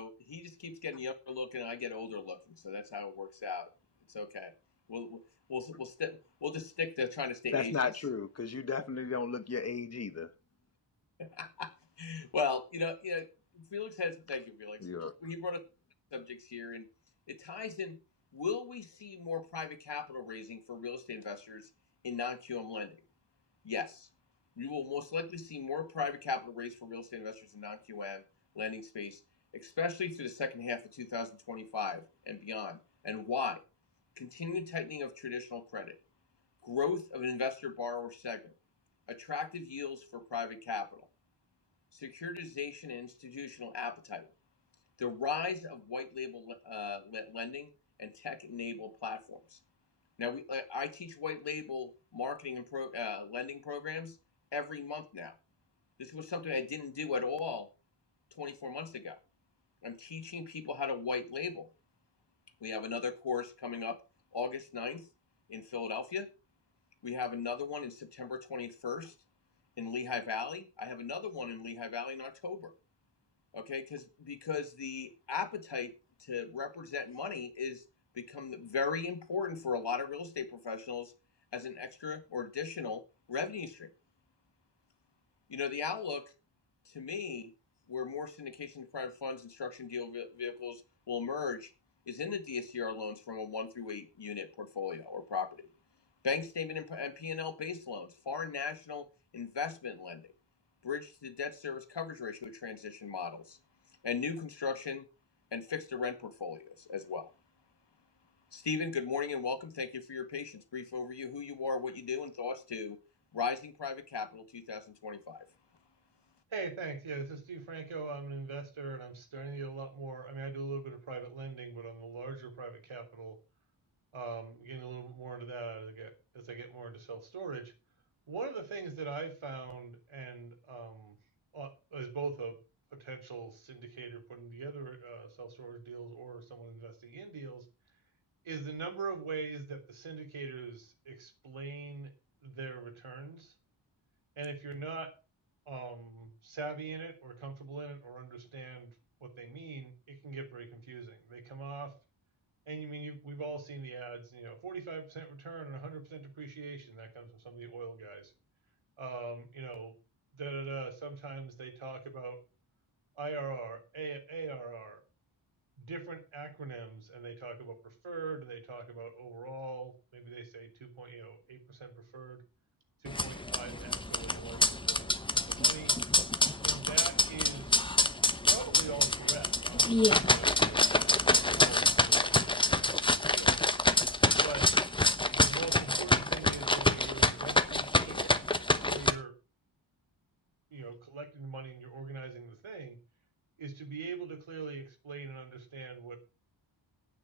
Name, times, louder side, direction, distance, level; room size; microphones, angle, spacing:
voice 1, 0.0-3.7 4.1-4.5 4.9-5.2 5.5-7.7 11.2-13.3 13.5-14.8 15.2-15.6 16.1-16.9 17.3-18.0 18.3-21.7 22.0-23.0 23.6-24.1 24.6-28.2 28.6-29.2 29.5-33.6 34.2-36.0 36.6-38.5 39.1-41.1 41.9-44.3 45.0-47.7 48.0-49.6 50.2-54.2 54.5-55.4 56.0-57.7 58.4-59.2 59.8-61.7 62.6-64.0 64.3-65.1 65.5-66.3 67.0-69.1 69.8-72.7 73.5-75.9 76.2-77.8 78.1-81.1 81.5-83.0 83.3-83.9 85.5-86.3 86.9-87.5 87.9-90.8 91.1-91.7 92.1-95.7 96.2-99.1 99.3-100.3 100.8-103.6 104.0-105.1 105.5-107.3 108.5-113.0 113.3-115.5, left 5 dB, 60° left, 1.9 m, -37 dB
voice 2, 7.5-10.3 14.8-15.1, left 5 dB, 30° left, 1.1 m, -34 dB
voice 3, 116.5-123.4 124.1-127.7 128.3-131.2 131.5-132.6 132.9-137.7 138.4-142.1 142.4-143.5 144.4-145.1 145.7-151.9 152.7-158.3 159.0-159.9 160.3-162.4 163.1-165.0 165.8-172.4 173.0-175.1 175.3-175.9 176.6-178.0 178.5-180.8 181.3-183.6 184.4-184.6 185.3-188.4 188.9-189.3 190.7-193.0 193.6-196.2, right 4 dB, 80° right, 3.5 m, -42 dB
sound 1, 173.1-189.1, left 2 dB, 10° left, 0.9 m, -27 dB
10.5 x 9.0 x 6.1 m
wide cardioid pair, 105°, 48 cm